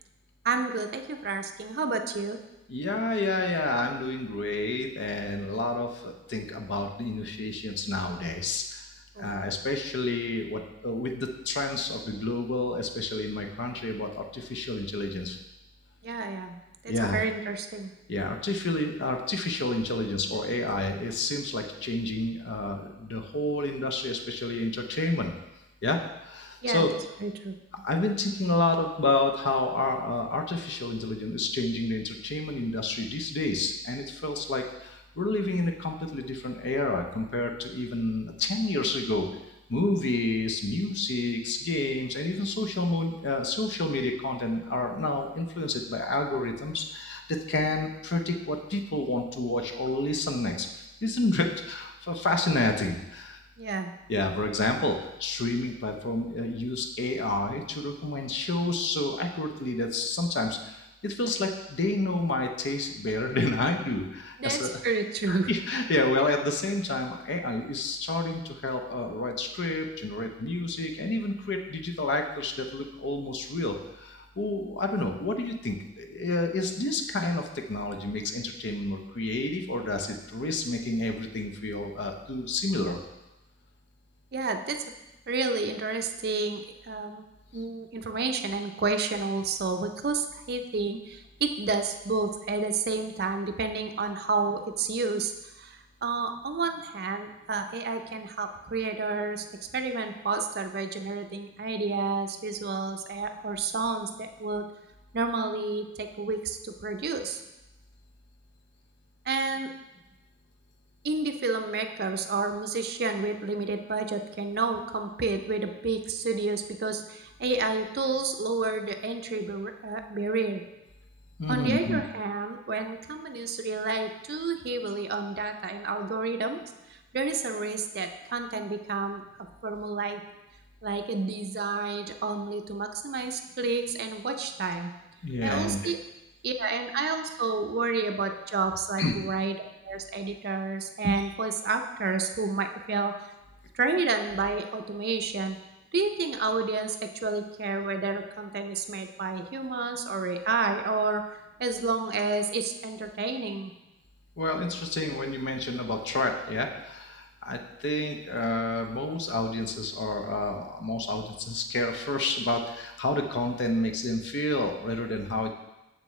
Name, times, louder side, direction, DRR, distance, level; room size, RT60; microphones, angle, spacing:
voice 1, 0.4-2.4 9.2-9.3 16.0-17.9 26.6-26.9 27.2-27.5 53.6-53.9 64.4-65.5 84.3-84.8 85.3-95.3 95.6-99.4 99.7-104.6 105.1-107.4 109.3-109.7 111.0-120.6 121.5-126.6 127.1-129.2 129.6-130.2 130.8-134.9 135.4-136.0 136.4-139.6 139.8-143.2 143.7-145.6 145.9-151.2 151.6-153.7, right 4 dB, 55° right, 7 dB, 0.5 m, -30 dB
voice 2, 2.7-8.8 9.2-15.4 16.9-17.2 18.1-25.3 25.8-26.0 26.2-26.9 27.8-39.3 39.7-47.2 47.5-50.7 51.0-53.4 54.1-60.7 61.0-64.7 65.3-83.0 121.4-122.0 135.2-135.9 139.0-139.1 154.4-165.5, left 2 dB, 70° left, 5 dB, 0.7 m, -29 dB
7.2 x 6.8 x 3.1 m, 0.97 s
head